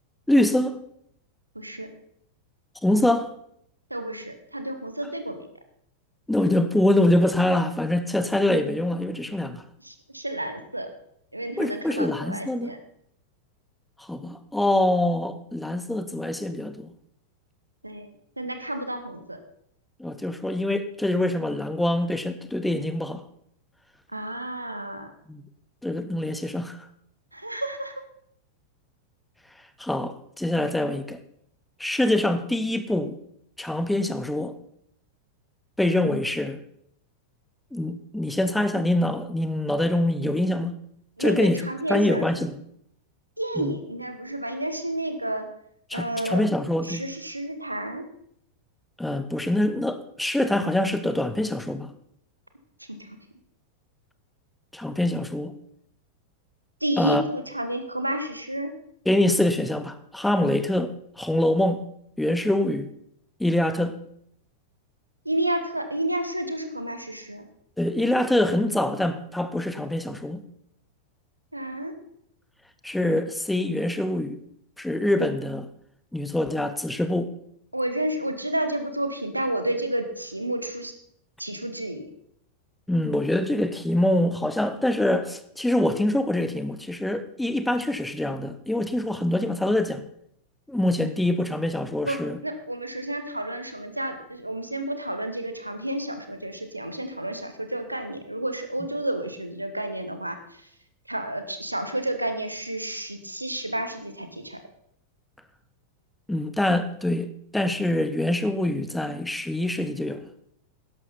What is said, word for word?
绿色、不是，红色，都不是，它跟红色最有名的。那我就不，那我就不猜了，反正猜猜对了也没用了，因为只剩两个了。是蓝色的，因为为什么会是紫色和紫蓝色呢？外线。好吧，哦，蓝色的紫外线比较多。对，但它看不到红色的。哦，就是说，因为这就是为什么蓝光对身对对眼睛不好，啊，这个能联系上。好，接下来再问一个，世界上第一部长篇小说被认为是，你你先猜一下，你脑你脑袋中有印象吗？这跟你长专业有关系吗？电影嗯，应该不是吧？应该是那个长长篇小呃，说，对，诗诗坛，嗯、不是，那那诗坛好像是短短篇小说吧？挺长篇。长篇小说，第一部呃，长篇荷马史诗。给你四个选项吧：《哈姆雷特》《红楼梦》《源氏物语》《伊利亚特》。伊利亚特，伊利亚特就是荷马史诗。对，《伊利亚特》很早，但它不是长篇小说，嗯，是 C《源氏物语》，是日本的女作家子师部。我认识，我知道这部作品，但我对这个题目出提出质疑。嗯，我觉得这个题目好像，但是其实我听说过这个题目，其实一一般确实是这样的，因为我听说很多地方他都在讲，目前第一部长篇小说不，是，那我们首先要讨论什么叫，我们先不讨论这个长篇小说这个事情，我们先讨论小说这个概念。如果是欧洲的文学的这个概念的话，它呃小说这个概念是十七、十八世纪才提出来的。嗯，但对，但是《源氏物语》在十一世纪就有了。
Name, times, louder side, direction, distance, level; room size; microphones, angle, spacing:
voice 1, 0.3-0.8 2.8-3.3 6.3-9.6 11.6-12.8 14.0-16.9 20.0-23.2 25.3-25.4 25.8-26.9 29.8-31.2 31.8-33.2 33.6-34.6 35.8-36.6 37.7-40.8 41.2-41.6 41.9-42.6 43.6-43.7 45.9-47.0 49.0-51.9 54.7-55.5 57.0-57.3 59.1-61.9 62.2-62.9 63.4-64.0 67.8-70.4 72.8-74.4 74.8-75.7 76.1-77.3 82.9-90.0 90.7-92.4 106.3-107.3 107.5-110.3, left 1 dB, 5° left, 0.8 m, -24 dB
voice 2, 1.5-1.9 3.9-5.5 9.8-10.9 11.3-12.8 17.8-18.1 18.4-19.4 24.1-25.1 27.3-27.9 41.2-42.4 43.4-45.4 45.9-46.5 46.8-48.0 53.0-53.1 56.8-58.7 65.2-67.4 71.5-71.9 77.7-80.9 81.4-82.1 92.0-100.6 101.1-104.6, right 1 dB, 85° right, 1.3 m, -30 dB
12.0 x 11.0 x 4.1 m
figure-of-eight pair, 90°, 0 cm